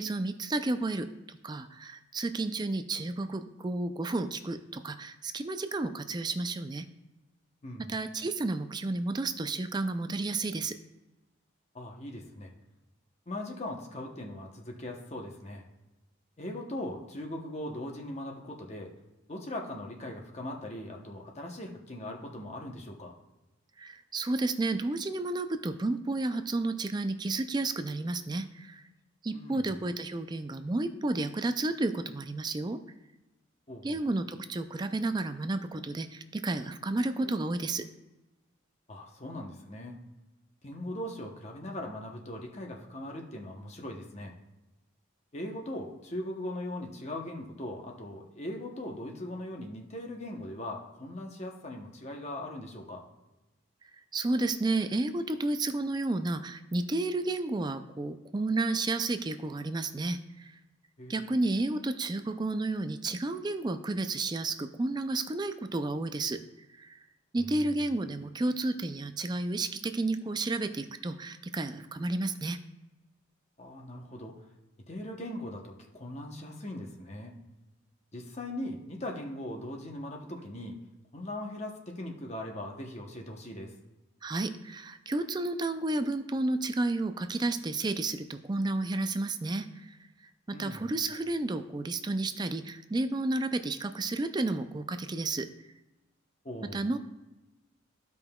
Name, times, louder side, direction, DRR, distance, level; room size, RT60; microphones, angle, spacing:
voice 1, 0.0-6.9 7.9-10.8 23.8-28.8 29.2-32.8 33.8-37.9 54.1-60.5 61.1-66.4 66.8-67.0 67.3-72.6 84.2-90.0 90.5-95.5 96.7-97.0, right 2 dB, 20° right, 10 dB, 0.3 m, -31 dB
voice 2, 7.6-7.9 11.7-12.5 13.3-15.6 16.4-18.9 19.3-23.1 29.3-29.7 33.7-34.0 38.9-40.0 40.6-44.3 45.3-53.0 61.0-61.2 67.4-67.8 73.6-74.4 74.9-77.3 78.1-80.8 81.1-83.7 90.5-90.9 96.4-96.9, left 1 dB, 35° left, 1 dB, 0.9 m, -40 dB
14.5 x 5.4 x 2.3 m, 1.0 s
head